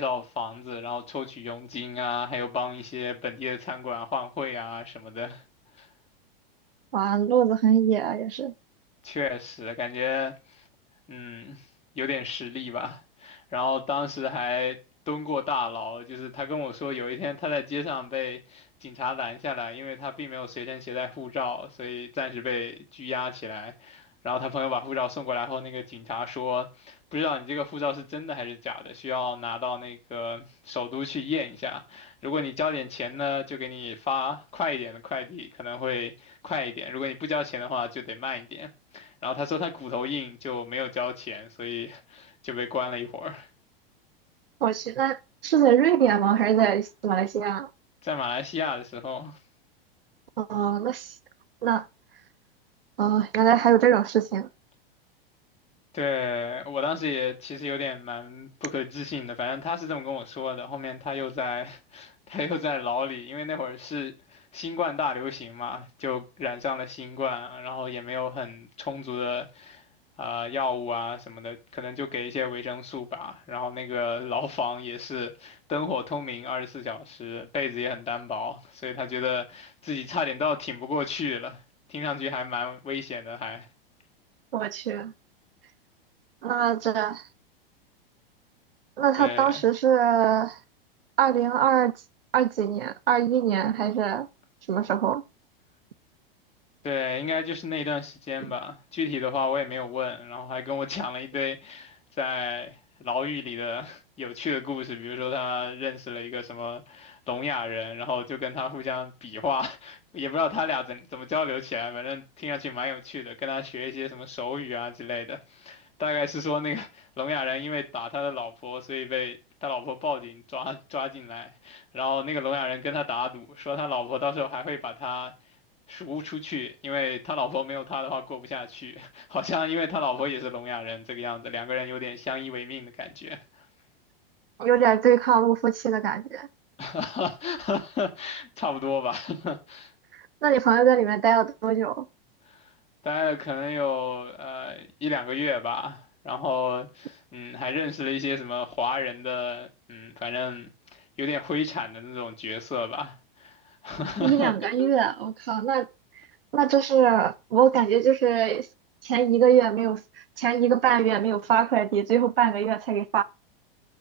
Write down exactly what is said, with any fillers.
到房子，然后抽取佣金啊，还有帮一些本地的餐馆换汇啊什么的。哇，路子很野啊，也是。确实感觉嗯有点实力吧。然后当时还蹲过大牢，就是他跟我说有一天他在街上被警察拦下来，因为他并没有随身携带护照，所以暂时被拘押起来。然后他朋友把护照送过来后，那个警察说，不知道你这个护照是真的还是假的，需要拿到那个首都去验一下。如果你交点钱呢，就给你发快一点的快递，可能会快一点；如果你不交钱的话，就得慢一点。然后他说他骨头硬，就没有交钱，所以就被关了一会儿。我去，那是在瑞典吗？还是在马来西亚？在马来西亚的时候，哦，那行那哦，原来还有这种事情。对，我当时也其实有点蛮不可置信的，反正他是这么跟我说的。后面他又在他又在牢里，因为那会儿是新冠大流行嘛，就染上了新冠，然后也没有很充足的呃药物啊什么的，可能就给一些维生素吧。然后那个牢房也是灯火通明，二十四小时，被子也很单薄，所以他觉得自己差点都要挺不过去了，听上去还蛮危险的还。我去，那这那他当对，时是二零二二几年，二一年还是什么时候？对，应该就是那段时间吧。具体的话我也没有问，然后还跟我讲了一堆在牢狱里的有趣的故事，比如说他认识了一个什么聋哑人，然后就跟他互相比划，也不知道他俩怎怎么交流起来，反正听上去蛮有趣的，跟他学一些什么手语啊之类的。大概是说那个聋哑人因为打他的老婆，所以被他老婆报警抓抓进来，然后那个聋哑人跟他打赌，说他老婆到时候还会把他赎出去，因为他老婆没有他的话过不下去，好像因为他老婆也是聋哑人这个样子，两个人有点相依为命的感觉。有点对抗陆夫妻的感觉。差不多吧。那你朋友在里面待了多久？待了可能有呃一两个月吧，然后嗯还认识了一些什么华人的嗯反正有点灰产的那种角色吧。一两个月，我靠，那那这是我感觉就是前一个月没有，前一个半月没有发快递，最后半个月才给发。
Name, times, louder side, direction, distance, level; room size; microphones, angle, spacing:
voice 1, 0.0-5.4 5.8-5.9 9.0-10.6 11.1-11.7 12.0-14.8 15.1-43.5 48.0-49.4 55.9-69.8 70.2-81.6 81.9-83.7 89.2-89.6 96.8-125.3 125.9-133.7 136.8-139.9 142.5-142.7 143.0-154.5 154.8-154.9, left 5 dB, 20° left, 1.9 m, -31 dB
voice 2, 6.9-8.5 44.6-47.7 50.4-51.1 51.6-51.9 53.0-54.5 84.5-85.1 86.4-87.2 89.0-90.6 91.2-91.9 92.3-94.3 94.7-95.2 98.4-98.5 134.6-136.5 140.1-142.0 154.2-155.9 156.5-158.7 159.0-163.2, right 10 dB, 70° right, 0.7 m, -22 dB
6.7 x 4.5 x 6.3 m
figure-of-eight pair, 95°, 29 cm